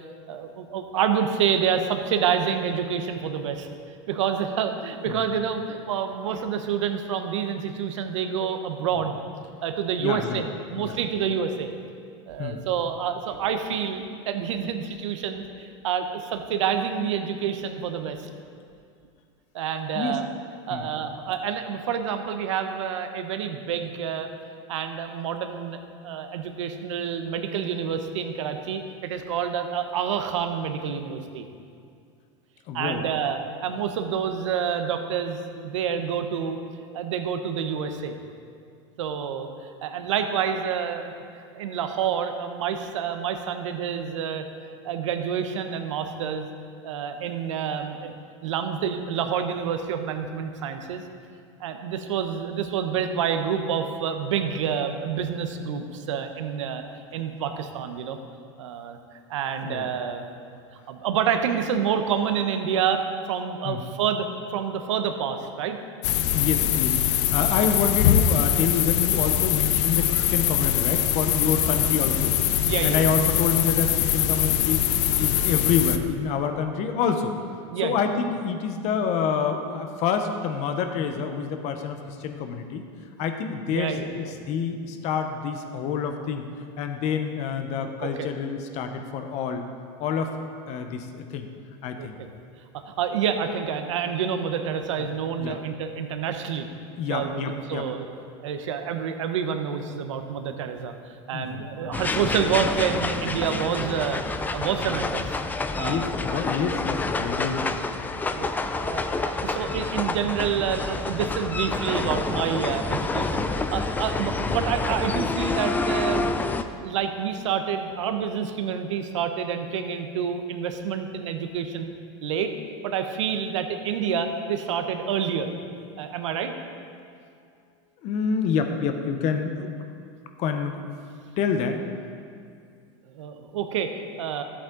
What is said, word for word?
uh, I would say they are subsidizing education for the West because because you know uh, most of the students from these institutions they go abroad uh, to the Yeah, U S A, yeah, mostly to the U S A. Uh, so uh, so I feel that these institutions are subsidizing the education for the West. And yes, uh, uh, uh, and for example, we have uh, a very big uh, and modern uh, educational medical university in Karachi. It is called uh, Aga Khan Medical University, and, uh, whoa, and most of those uh, doctors there go to uh, they go to the U S A. So uh, and likewise uh, in Lahore, uh, my s- uh, my son did his uh, uh, graduation and masters uh, in um L U M S, the Lahore University of Management Sciences. And this was this was built by a group of uh, big uh, business groups uh, in uh, in Pakistan, you know, uh, and. whoa, Uh, uh, but I think this is more common in India from uh, hmm. further from the further past, right? Yes, yes. Uh, I wanted to uh, tell you that you also mentioned the Christian community, right, for your country also. Yeah, And I yeah, also told you that the Christian community is everywhere in our country also. So I yeah, think it is the uh, first, the Mother Teresa, who is the person of Christian community. I think there yeah, yeah. s- he start this whole of thing, and then uh, the culture Okay. will started for all, all of uh, this thing. I think. Okay. Uh, uh, yeah, I think, and, and you know, Mother Teresa is known uh, Yeah. inter internationally. Yeah. Uh, Yep. so Yep. uh, she, every everyone knows about Mother Teresa, and uh, her social work in, in India was uh, was tremendous. Yes. Uh, Yes. Yes. I do. so, in, in general, uh, this is briefly about my uh, education. Uh, uh, but I, I do feel that, uh, like we started, our business community started entering into investment in education late. But I feel that in India they started earlier. Uh, am I right? Mm, yep. Yep. You can can tell that. Uh, okay. Uh,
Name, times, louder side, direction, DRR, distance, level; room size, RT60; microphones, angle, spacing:
voice 1, 0.3-3.7 4.1-9.2 9.6-10.4 10.7-11.7 12.3-18.2 19.5-20.3 20.7-24.3 24.7-31.4 32.7-36.6 36.9-38.2 39.0-39.5 39.8-41.1 41.5-44.4 44.8-46.5 46.8-48.1 48.4-51.0 51.6-56.8 57.1-58.2 58.6-59.0 59.3-60.2 60.5-60.6 60.9-65.8 72.6-73.1 77.7-78.0 83.7-84.3 88.0-88.3 92.0-92.3 93.0-96.7 97.1-98.1 98.4-100.9 101.3-105.4 105.8-106.1 106.3-106.4 108.3-116.5 116.8-121.9 122.2-122.5 122.8-125.5 126.0-126.5 133.1-134.4, right 7 dB, 85° right, 7 dB, 1.0 m, -28 dB
voice 2, 10.0-10.4 10.8-11.0 12.4-12.6 19.9-20.2 20.7-20.9 32.7-33.1 59.6-59.9 63.6-63.8 66.3-74.9 75.2-77.3 77.8-82.8 83.2-86.4 86.8-89.6 90.0-90.4 90.7-91.5 91.8-92.1 95.4-95.6 97.0-97.8 101.3-102.0 104.8-104.9 105.8-107.8 128.0-129.7 130.4-130.9 131.4-131.8, left 6 dB, 50° left, 6 dB, 1.1 m, -27 dB
sound 1, 66.0-76.0, left 11 dB, 70° left, 0.7 m, -22 dB
sound 2, 101.9-116.6, left 3 dB, 10° left, 0.4 m, -28 dB
13.5 x 8.4 x 3.9 m, 2.3 s
supercardioid pair, 125°, 15 cm